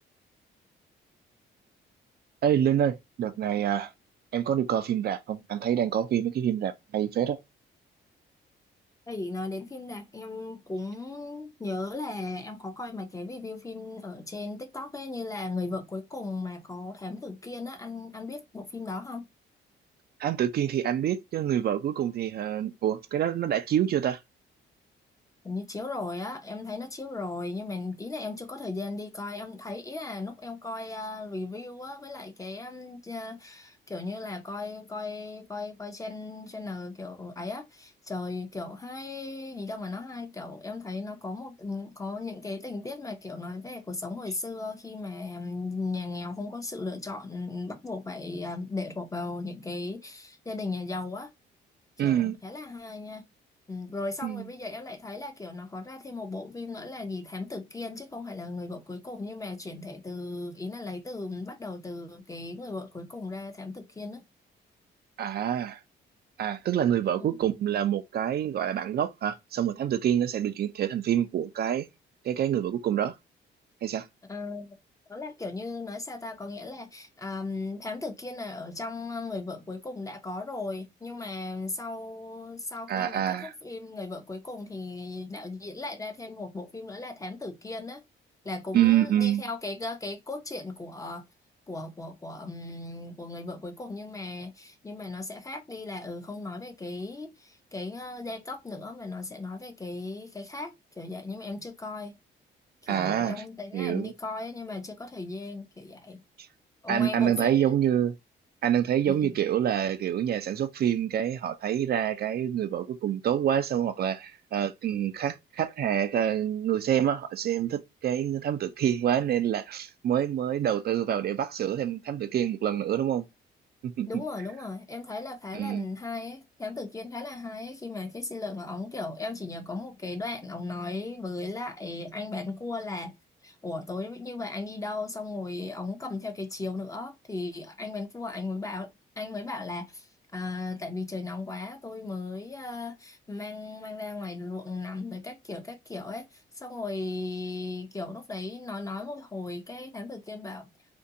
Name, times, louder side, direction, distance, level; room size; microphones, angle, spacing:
voice 1, 2.4-3.9 4.3-7.4 20.2-24.2 52.0-52.4 54.2-54.4 65.2-65.8 66.4-71.9 72.2-73.2 73.8-74.1 82.9-83.5 88.7-89.4 102.9-103.4 103.7-104.1 106.4-106.5 106.9-108.1 108.6-123.3 124.0-124.1 125.5-125.9, right 10 dB, 55° right, 0.4 m, -27 dB
voice 2, 9.1-19.3 25.4-51.3 52.0-53.2 53.7-64.2 67.2-67.4 74.2-74.8 75.1-88.0 88.4-91.2 91.7-102.1 102.8-106.2 106.8-107.8 109.0-109.3 124.1-133.1 133.4-138.9 139.2-140.1 140.3-150.7, left 3 dB, 15° left, 0.6 m, -37 dB
2.6 x 2.2 x 2.6 m
cardioid pair, 90°, 20 cm